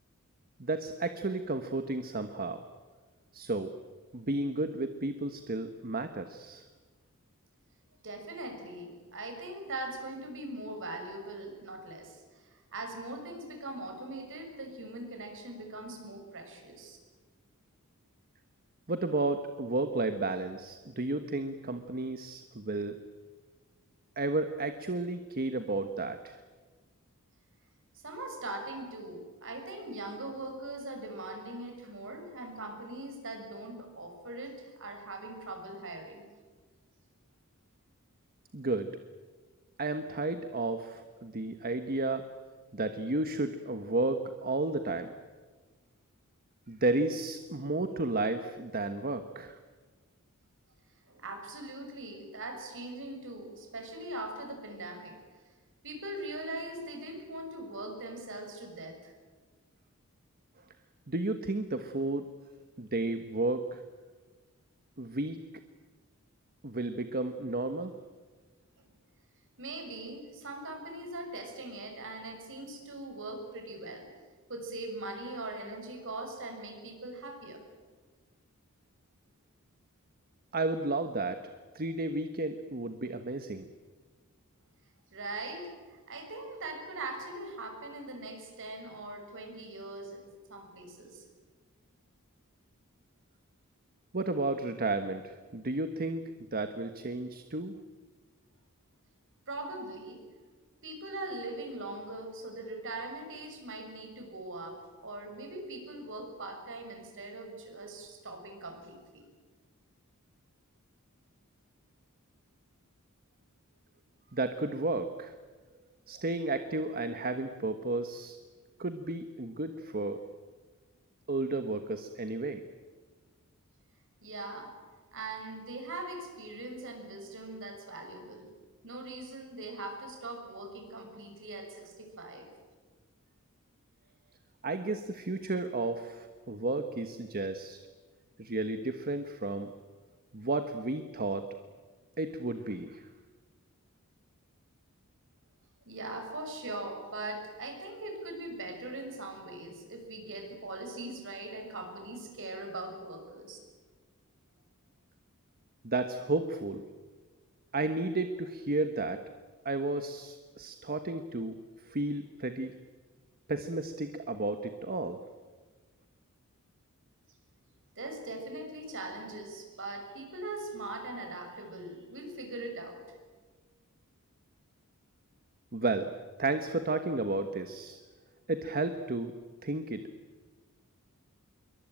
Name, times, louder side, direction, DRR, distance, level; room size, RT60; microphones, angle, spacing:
voice 1, 0.6-2.6 3.3-3.7 4.1-6.6 18.9-23.0 24.2-26.4 38.5-38.9 39.8-42.3 42.7-45.1 46.7-49.6 61.1-62.2 62.8-63.8 65.0-65.4 66.6-67.9 80.5-81.4 81.7-83.6 94.1-96.2 96.5-97.8 114.3-115.3 116.1-118.4 118.8-120.2 121.3-122.6 134.6-137.8 138.4-139.7 140.3-141.5 142.2-143.0 155.8-156.8 157.7-159.2 159.6-161.6 161.9-162.7 163.5-165.2 175.7-176.1 176.4-178.0 178.5-179.3 179.6-180.0, right 2 dB, 45° right, 8 dB, 1.3 m, -32 dB
voice 2, 8.0-17.0 27.9-36.2 51.0-55.2 55.8-59.1 69.6-74.1 74.5-77.6 85.1-91.3 99.5-100.3 100.8-109.3 124.2-124.7 125.1-128.5 128.8-132.5 145.8-153.6 168.0-173.2, right 2 dB, 60° right, 5 dB, 6.5 m, -41 dB
27.0 x 23.0 x 9.0 m, 1.4 s
head